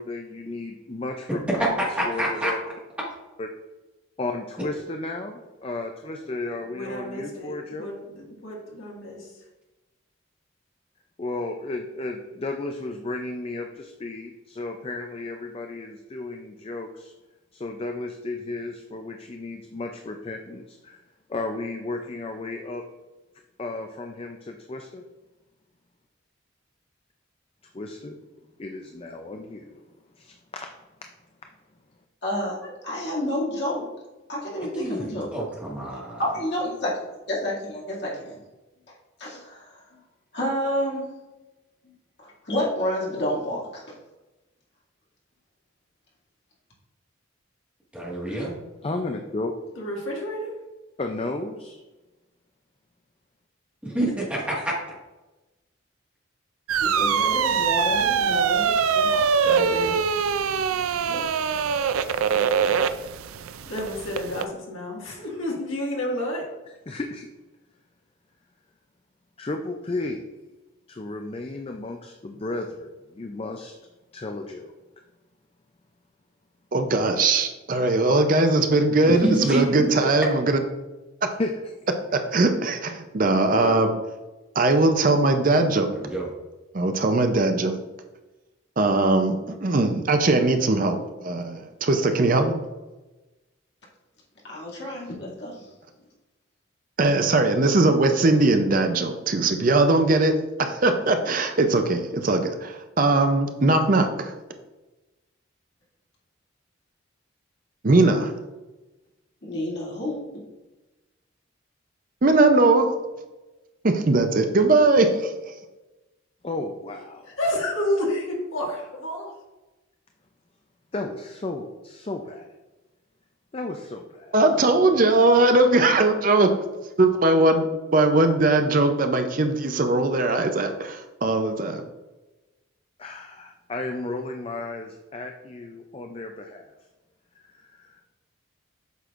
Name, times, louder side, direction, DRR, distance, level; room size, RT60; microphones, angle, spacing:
voice 1, 0.0-2.6 3.4-3.5 4.2-7.9 11.2-17.1 17.5-21.0 21.3-22.8 23.6-25.0 27.7-28.2 28.6-29.8 30.2-30.7 48.8-49.7 51.0-51.8 66.9-67.3 69.4-70.2 70.9-73.7 74.1-74.7 81.4-81.5 116.4-117.3 120.9-122.5 123.5-124.3 133.0-136.7 137.3-138.1, left 2 dB, 30° left, 4 dB, 0.4 m, -33 dB
voice 2, 1.6-2.5 34.8-36.2 47.9-48.5 53.8-54.7 59.4-60.3 79.0-79.9 83.6-83.7 85.9-86.3, right 1 dB, 5° right, -5 dB, 1.6 m, -28 dB
voice 3, 6.6-9.5 49.8-50.5 63.7-66.5 117.2-119.3, left 1 dB, 80° left, -2 dB, 1.9 m, -30 dB
voice 4, 32.2-33.9 34.3-35.3 36.2-36.9 37.3-38.4 38.9-39.8 40.3-41.1 42.2-44.0 56.8-59.8 61.1-61.2 94.4-95.7 109.4-110.4, left 1 dB, 55° left, -5 dB, 2.3 m, -30 dB
sound 1, 56.7-64.4, right 6 dB, 90° right, 0.4 m, -23 dB
voice 5, 76.7-80.6 81.2-81.3 82.1-83.9 84.6-85.9 86.7-87.8 88.8-92.6 97.0-104.3 107.8-108.3 112.2-112.9 113.8-115.3 124.3-126.5 127.0-131.8, right 2 dB, 40° right, 6 dB, 0.5 m, -20 dB
8.1 x 6.1 x 2.5 m, 1.1 s
head